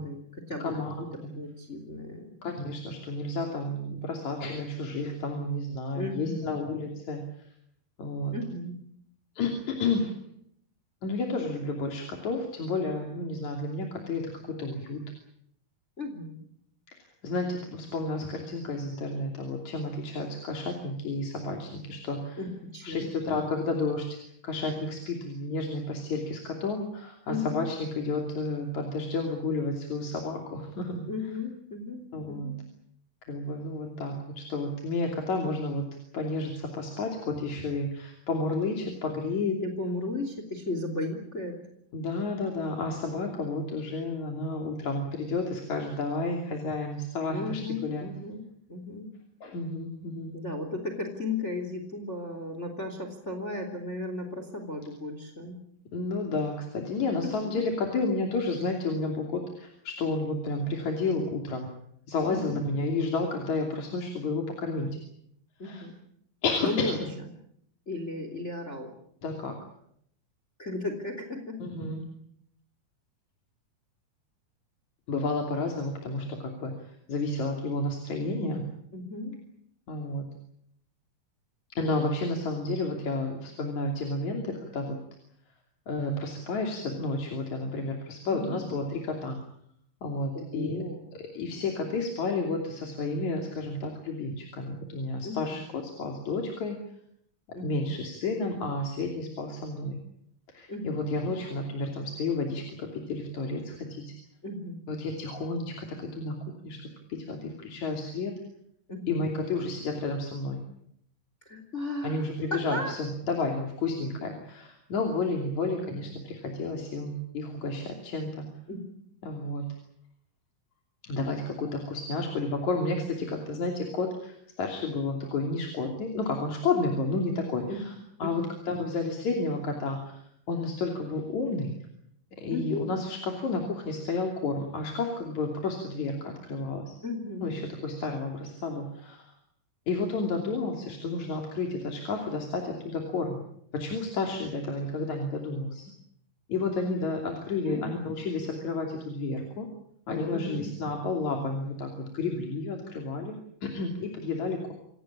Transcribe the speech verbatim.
хотя бы какие-то команды. примитивные. Конечно, что нельзя там бросаться на чужих, там, не знаю, есть на Мгм. улице. Вот. Мгм. Ну, я тоже люблю больше котов, тем более, ну, не знаю, для меня коты это какой-то уют. Мгм. Знаете, т- вспомнилась картинка из интернета, вот чем отличаются кошатники и собачники, что Мгм. в Чем? шесть утра, когда дождь, кошатник спит в нежной постельке с котом, а Мгм. собачник идет э, под дождем выгуливать свою собаку. Мгм. Мгм. Вот. Мгм. Как бы, ну, вот так вот, что вот, имея кота, можно вот понежиться, поспать, кот еще и помурлычет, погреет. И помурлычет, еще и забаюкает. Да-да-да, а собака вот уже, она утром придет и скажет: "Давай, хозяин, вставай, пошли Мгм. гулять". Мгм. Мгм. Мгм, мгм. Да, вот эта картинка из "Ютуба" "Наташа, вставай" — это, наверно, про собак больше. Ну да, кстати. Не, на самом деле коты у меня тоже, знаете, у меня был кот, что он вот прям приходил утром, залазил на Мгм. меня и ждал, когда я проснусь, чтобы его покормить. Мгм. Но молча или или орал? Да как? Когда как? Мгм. Бывало по-разному, потому что как бы зависело от его настроения. Мгм. А, вот. Но вообще, на самом деле, вот я вспоминаю те моменты, когда вот э, просыпаешься ночью, вот я, например, просыпаюсь, вот у нас Мгм. было три кота, вот, и, Ого! и все коты спали вот со своими, скажем так, любимчиками. Вот у меня Мгм. старший кот спал с дочкой, Мгм. меньший с сыном, а средний спал со мной. И Мгм. вот я ночью, например, там стою водички попить или в туалет сходить. Мгм. И вот я тихонечко так иду на кухню, чтобы попить воды, включаю свет, и Мгм. мои коты уже сидят рядом со мной. Они А! уже прибежали, все, давай нам вкусненькое. Но волей-неволей, конечно, приходилось им их угощать чем-то, М. вот, давать какую-то вкусняшку либо корм. У меня, кстати, как-то, знаете, кот старший был, он такой не шкодный. Ну как, он шкодный был, но не такой. Мгм. А вот Мгм. когда мы взяли среднего кота, он настолько был умный, и Мгм. у нас в шкафу на кухне стоял корм, а шкаф как бы просто дверка открывалась. Ну, Мгм. еще такой старого образца был. И вот он додумался, что нужно открыть этот шкаф и достать оттуда корм. Почему старший до этого никогда не додумался? И вот они до- открыли, М. они научились открывать эту дверку, они Мгм. ложились на пол лапами, вот так вот гребли ее, открывали и подъедали корм.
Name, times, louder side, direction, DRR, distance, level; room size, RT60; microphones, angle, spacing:
voice 1, 0.0-0.7 1.0-1.1 1.3-2.4 5.9-6.6 8.3-8.8 16.0-16.4 22.4-23.1 27.3-27.7 31.1-32.5 38.8-38.9 39.6-41.5 47.3-48.4 48.7-49.1 50.3-55.6 57.2-57.3 62.3-62.6 65.6-66.0 66.6-67.0 67.9-68.9 70.6-71.6 78.9-79.3 88.3-88.6 90.3-91.0 95.2-95.4 97.5-97.9 100.7-101.0 104.4-104.9 108.9-109.4 111.4-112.2 112.5-112.9 115.6-115.9 118.7-118.8 127.7-127.8 128.2-128.5 132.5-133.0 137.0-137.5 147.6-147.9 150.3-150.7, left 2 dB, 20° left, 7 dB, 3.3 m, -35 dB
voice 2, 0.6-1.0 1.2-1.3 2.4-7.5 8.0-8.4 9.4-10.1 11.0-15.0 17.0-22.4 22.8-24.1 24.4-31.0 32.1-32.5 33.3-35.9 36.1-39.6 41.9-48.1 49.4-50.3 55.9-61.7 62.1-64.9 65.6-65.8 66.4-67.1 69.2-69.6 71.6-72.0 75.1-78.6 79.9-80.3 81.8-85.0 85.9-89.4 90.0-90.7 91.1-96.8 97.6-100.0 100.5-104.1 104.9-108.3 109.1-110.6 112.0-118.5 119.2-119.7 121.0-127.9 128.2-131.7 132.4-136.9 137.4-139.3 139.9-143.4 143.7-145.8 146.5-149.7 150.1-154.7, left 3 dB, 50° left, 2 dB, 4.0 m, -31 dB
27.0 x 17.5 x 8.7 m, 0.71 s
omnidirectional pair, 4.3 m